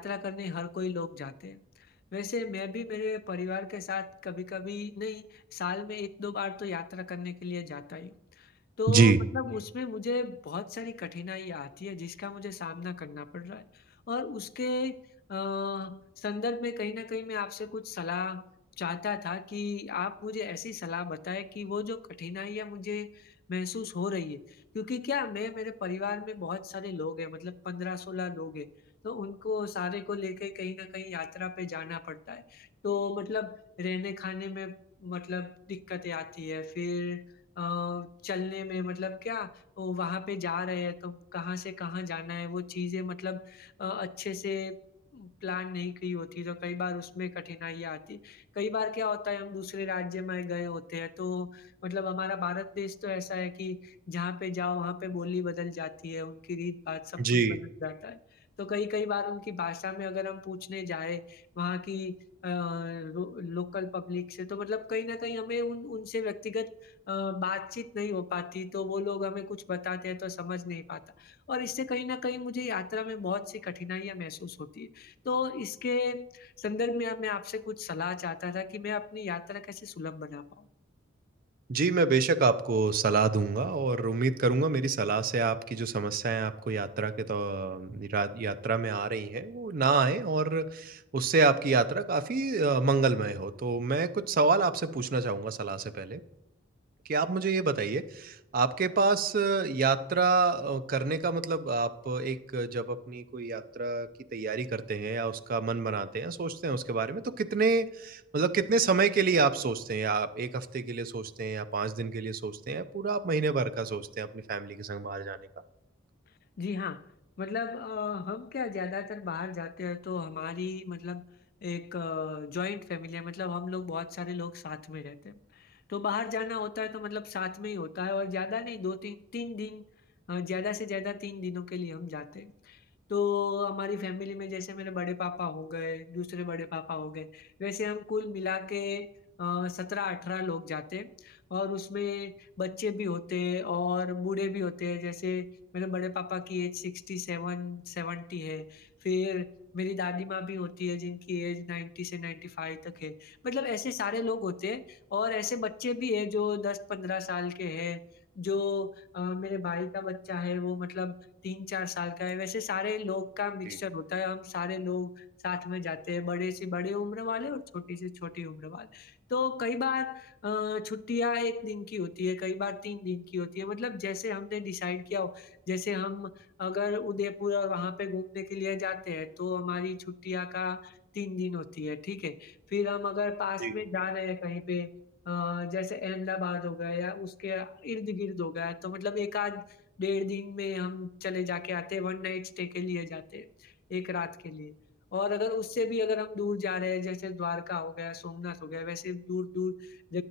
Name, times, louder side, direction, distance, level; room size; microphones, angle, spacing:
voice 1, 0.0-1.6 2.1-8.5 8.8-13.7 14.1-15.0 15.3-18.4 18.8-24.4 24.7-28.7 29.0-37.2 37.6-39.5 39.8-44.8 45.1-58.2 58.6-62.2 62.4-80.6 116.6-117.0 117.4-121.2 121.6-129.8 130.3-132.8 133.1-139.1 139.4-145.5 145.7-158.0 158.4-161.1 161.4-176.3 176.6-184.9 185.3-189.7 190.0-194.7 195.1-200.2, left 5 dB, 50° left, 0.3 m, -34 dB
voice 2, 8.9-9.2 57.2-57.6 81.7-96.2 97.1-115.4 163.7-163.8 183.6-183.7, right 4 dB, 45° right, 0.4 m, -28 dB
11.0 x 7.8 x 4.0 m
head